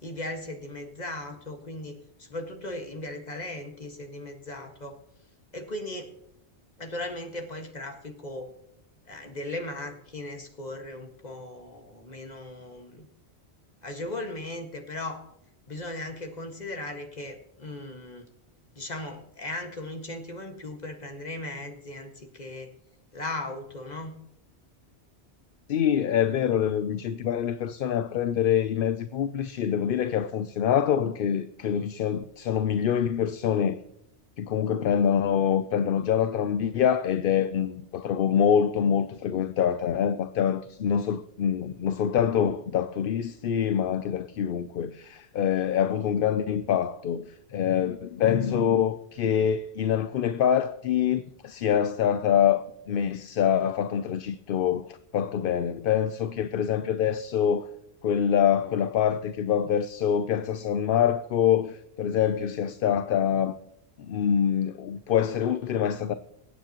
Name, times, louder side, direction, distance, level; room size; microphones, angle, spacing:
voice 1, 0.0-5.0 5.5-6.1 6.8-8.5 9.1-13.1 13.8-15.3 15.7-18.3 18.8-22.7 23.1-24.2, left 2 dB, 40° left, 1.8 m, -37 dB
voice 2, 25.7-33.8 34.4-57.7 58.0-63.6 64.0-66.1, left 8 dB, 60° left, 0.7 m, -25 dB
24.0 x 9.2 x 3.0 m
omnidirectional pair, 1.1 m